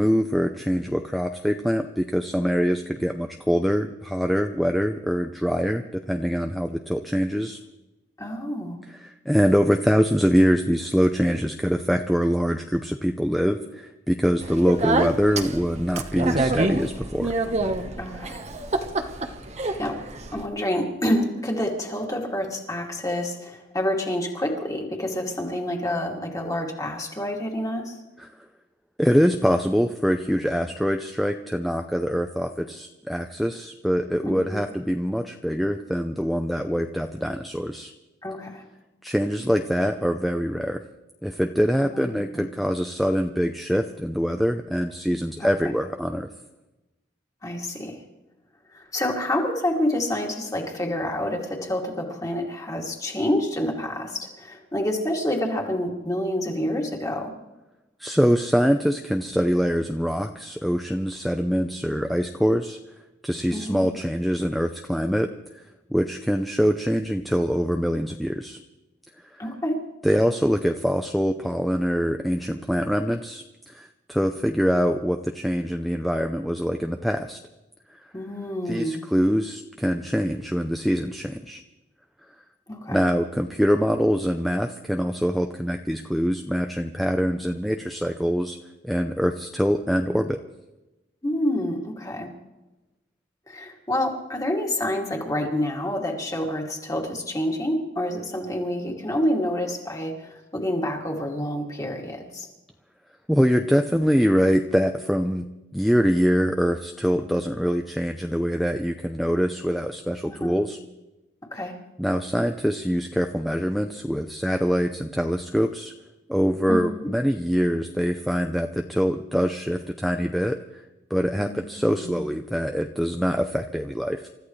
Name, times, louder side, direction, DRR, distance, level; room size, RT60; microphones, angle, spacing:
voice 1, 0.0-7.6 8.9-17.3 28.2-28.3 29.0-37.9 39.0-40.8 41.2-46.3 58.0-62.8 63.2-65.3 65.9-68.6 70.0-77.4 78.7-81.6 82.9-88.6 88.8-90.4 103.3-105.5 105.7-110.8 112.0-115.9 116.3-120.8 121.1-124.3, equal, ahead, 4 dB, 0.6 m, -24 dB
voice 2, 8.2-8.8 18.0-18.4 19.8-20.0 20.3-28.0 34.2-34.6 38.2-38.6 41.8-42.1 42.3-42.4 45.4-45.5 47.4-48.0 48.7-57.3 63.5-63.9 69.4-69.8 78.1-79.0 82.7-83.0 91.2-92.3 93.5-102.5 110.2-110.6 111.5-111.8 116.7-116.9 121.4-121.6 121.9-122.3, left 1 dB, 20° left, 0 dB, 2.6 m, -28 dB
Speech, 14.4-20.5, right 2 dB, 35° right, 1.2 m, -27 dB
29.0 x 14.0 x 3.3 m, 1.0 s
head